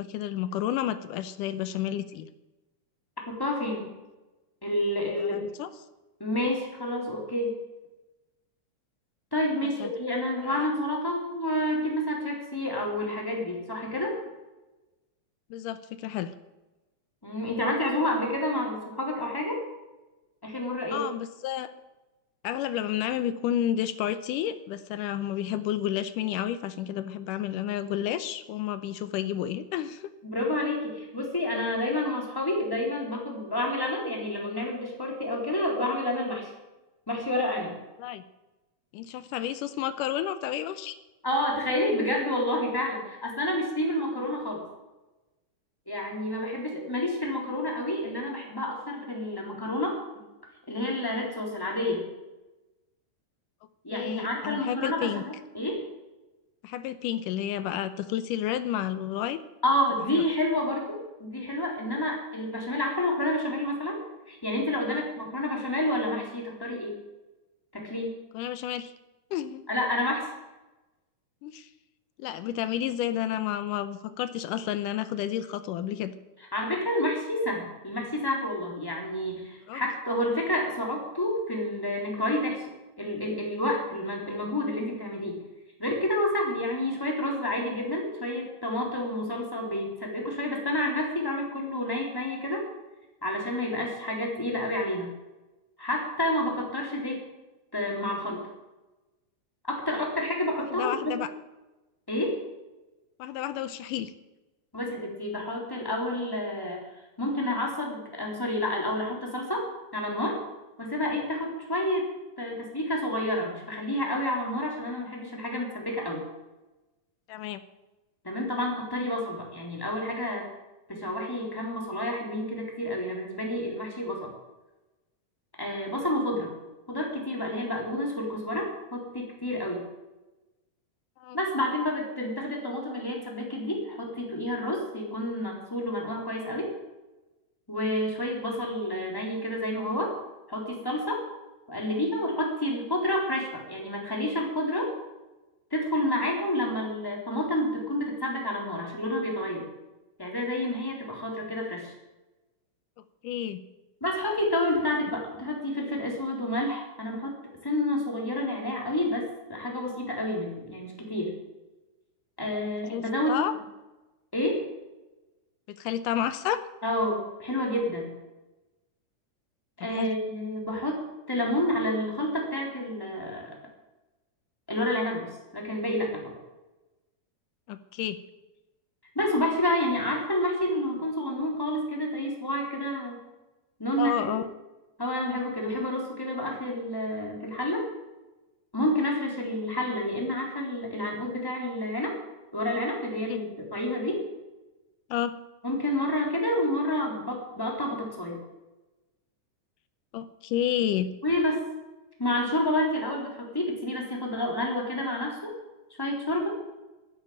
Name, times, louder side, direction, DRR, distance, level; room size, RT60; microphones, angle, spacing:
voice 1, 0.0-2.3 5.2-5.7 9.8-9.9 10.4-10.7 15.5-16.3 20.9-21.7 22.4-30.1 38.0-38.2 38.9-41.0 53.9-55.2 56.6-59.4 60.1-60.2 64.9-65.0 68.3-68.9 69.3-69.6 71.4-71.7 72.2-76.1 79.7-79.8 100.7-101.3 103.2-104.1 117.3-117.6 131.2-131.4 153.2-153.6 162.9-163.6 165.7-166.6 169.9-170.1 177.7-178.2 184.0-184.5 193.3-193.4 195.1-195.4 200.1-201.1, left 11 dB, 85° left, 13 dB, 2.4 m, -31 dB
voice 2, 3.3-3.9 4.6-5.5 6.2-7.6 9.3-14.2 17.2-19.6 20.4-21.1 30.2-36.5 37.1-37.7 41.2-44.6 45.9-50.0 50.7-52.1 53.8-55.3 55.5-55.8 59.6-66.9 67.7-68.2 69.7-70.3 76.5-82.6 83.0-85.4 85.8-92.7 93.2-95.1 95.8-97.3 97.7-98.4 99.7-101.2 102.1-102.4 104.7-106.9 107.2-110.4 110.8-112.1 112.4-116.2 118.2-120.5 120.9-124.3 125.6-126.5 126.9-129.9 131.3-136.7 137.7-140.1 140.5-141.2 141.7-144.9 145.7-149.6 150.2-151.9 154.0-157.3 157.6-161.4 162.4-163.4 164.3-164.7 166.8-168.1 169.8-171.0 171.3-173.5 174.7-176.3 179.2-183.2 183.8-184.1 185.0-187.9 188.7-192.1 192.5-194.2 195.6-198.4 201.2-201.6 202.2-205.5 206.0-206.5, left 1 dB, 5° left, -1 dB, 3.5 m, -29 dB
12.5 x 9.9 x 8.8 m, 1.1 s
omnidirectional pair, 3.7 m